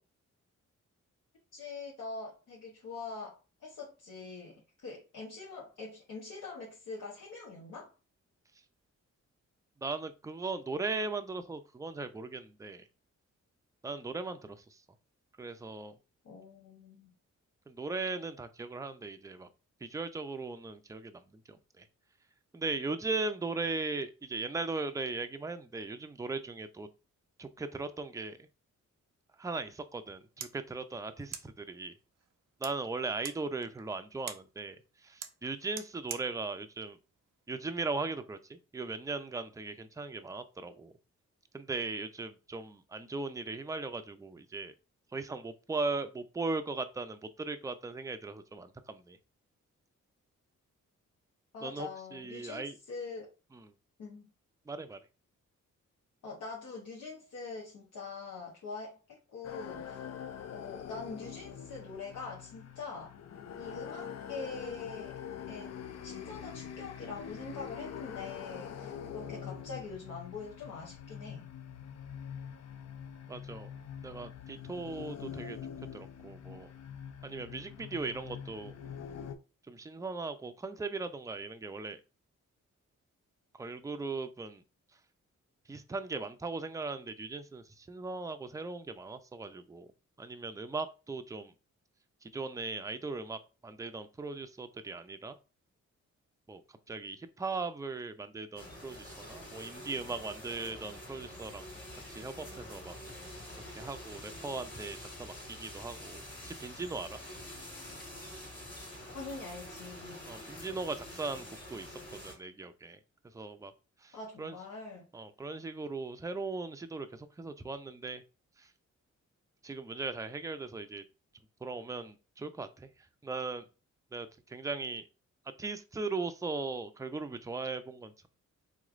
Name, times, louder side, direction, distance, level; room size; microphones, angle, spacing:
voice 1, 1.5-7.9 16.2-17.1 51.5-53.3 54.0-54.3 56.2-60.0 60.5-63.2 63.5-65.2 65.5-65.7 66.0-71.5 109.1-110.2 114.1-115.1, left 4 dB, 75° left, 1.0 m, -44 dB
voice 2, 9.8-12.8 13.8-14.8 15.4-16.0 17.7-19.5 19.8-21.9 22.5-26.9 27.4-28.5 29.4-32.0 32.6-37.0 37.5-40.9 41.5-44.7 45.1-49.2 51.6-52.8 53.5-53.7 54.7-55.0 73.3-73.7 74.0-75.6 75.9-76.7 77.2-78.7 79.7-82.0 83.5-84.6 85.7-89.9 90.2-91.5 92.2-95.3 96.5-101.7 101.9-103.0 103.7-107.2 110.2-113.0 113.3-113.7 114.0-114.6 115.1-118.2 118.6-118.7 119.6-121.0 121.6-122.9 123.2-123.7 124.1-125.1 125.6-128.3, right 3 dB, 10° right, 0.4 m, -38 dB
sound 1, 30.0-38.0, right 9 dB, 85° right, 0.5 m, -49 dB
sound 2, 59.4-79.4, left 8 dB, 55° left, 0.5 m, -44 dB
sound 3, 98.6-112.4, left 1 dB, 30° left, 1.7 m, -47 dB
3.6 x 3.1 x 2.5 m
cardioid pair, 60°, 31 cm